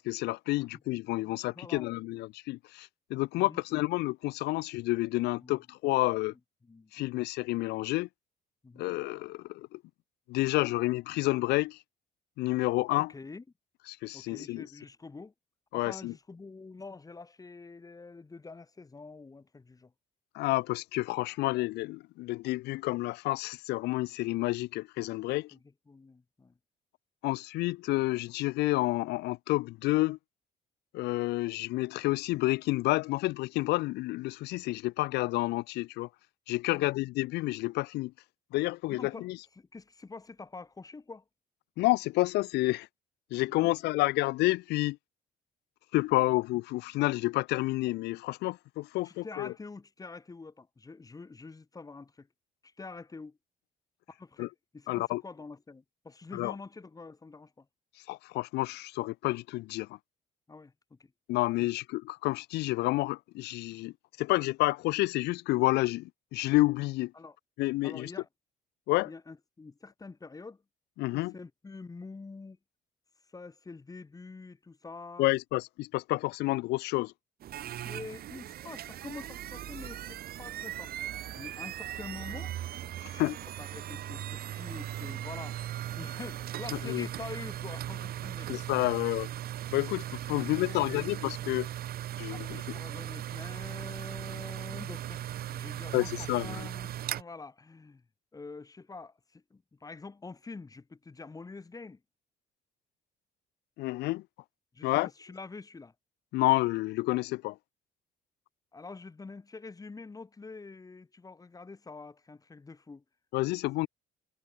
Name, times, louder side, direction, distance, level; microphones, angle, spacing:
voice 1, 0.0-6.3 6.9-8.1 8.8-9.8 10.3-11.8 12.4-13.1 13.9-14.7 15.7-16.1 20.3-25.5 27.2-30.2 30.9-36.1 36.5-38.1 38.5-39.4 41.8-42.9 43.3-45.0 45.9-49.5 54.4-54.5 54.9-55.2 56.3-56.5 58.1-59.9 61.3-67.1 67.6-68.1 68.9-69.1 71.0-71.3 75.2-77.1 83.0-83.3 86.7-87.1 88.5-89.3 89.7-91.7 92.2-92.6 95.9-96.7 103.8-104.2 104.8-105.1 106.3-107.6 113.3-113.9, left 19 dB, 85° left, 0.7 m, -29 dB
voice 2, 1.2-1.9 3.4-3.6 5.4-5.6 6.3-7.1 8.6-8.8 13.0-13.4 14.1-15.3 15.7-19.9 25.3-26.5 36.7-36.9 38.9-39.3 39.6-41.2 43.5-43.7 49.0-52.3 52.6-53.4 54.1-57.7 60.5-61.1 61.6-61.7 67.1-67.4 67.8-68.3 69.0-70.6 71.1-72.6 73.3-75.3 77.8-80.9 81.3-82.5 83.1-88.5 90.3-91.2 92.1-96.9 97.2-98.0 98.3-102.0 104.7-105.9 108.7-113.0 113.8-113.9, left 4 dB, 20° left, 3.2 m, -46 dB
sound 1, 77.4-97.2, right 12 dB, 65° right, 6.1 m, -38 dB
cardioid pair, 110°, 17 cm